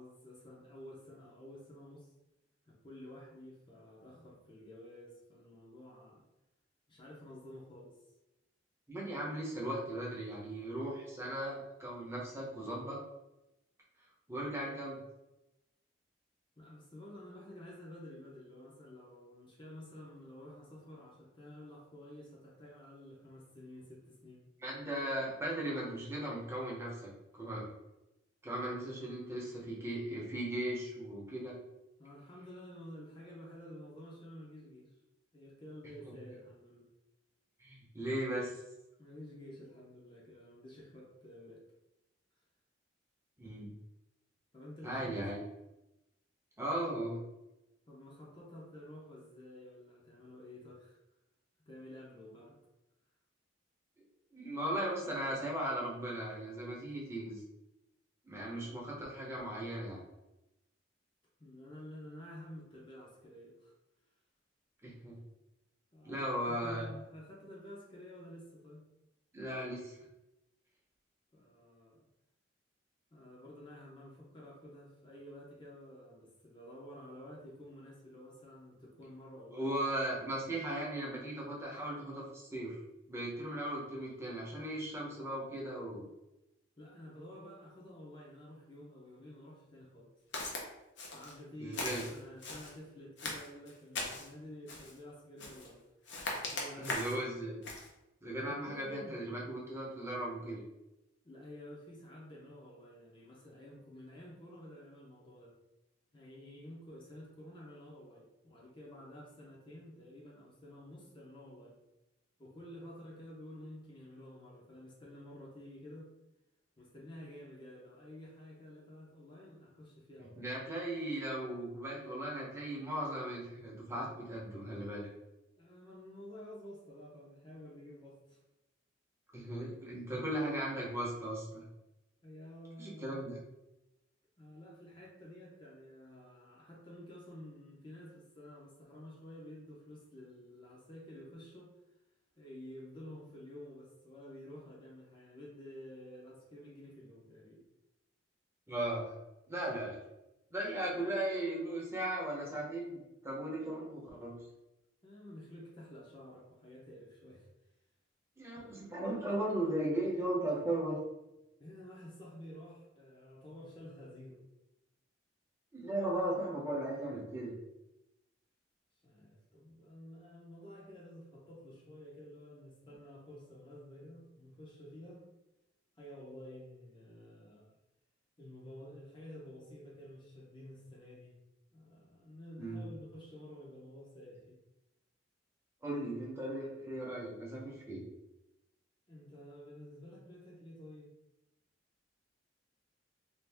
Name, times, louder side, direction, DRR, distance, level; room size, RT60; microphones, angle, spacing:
voice 1, 0.0-2.1 2.7-6.2 6.9-8.0 16.6-24.5 32.0-34.9 35.3-36.9 39.0-41.6 44.5-45.2 47.9-51.0 51.7-52.6 61.4-63.7 65.9-68.9 71.3-72.1 73.1-79.7 86.8-90.1 91.0-95.8 96.3-97.5 98.3-99.2 101.2-105.5 106.1-111.8 112.4-116.1 116.8-120.5 125.6-128.4 132.2-133.3 134.4-141.7 142.4-147.6 155.0-157.5 161.6-164.4 169.0-175.3 176.0-177.8 178.4-181.4 181.7-184.6 189.1-191.1, left 1 dB, 25° left, -3 dB, 0.7 m, -51 dB
voice 2, 8.9-13.0 14.3-15.0 24.6-27.7 28.4-31.6 36.0-36.1 37.6-38.5 43.4-43.7 44.8-45.4 46.6-47.2 54.3-57.4 58.2-60.0 64.8-65.2 66.0-66.9 69.3-70.0 79.5-82.8 83.1-86.0 91.6-92.0 96.8-97.6 98.2-100.6 120.4-125.1 129.3-131.6 132.8-133.4 148.7-149.1 149.5-150.0 150.5-154.4 158.4-161.0 165.7-167.5 182.6-182.8 185.8-188.0, right 1 dB, 15° right, -4 dB, 0.8 m, -37 dB
Walk footsteps, 90.3-90.6 91.0-91.4 91.7-92.7 93.2-94.3 94.7-95.0 95.4-95.7 96.1-97.2 97.6-97.9, left 2 dB, 65° left, 0.7 m, -39 dB
2.7 x 2.5 x 3.4 m, 0.94 s
head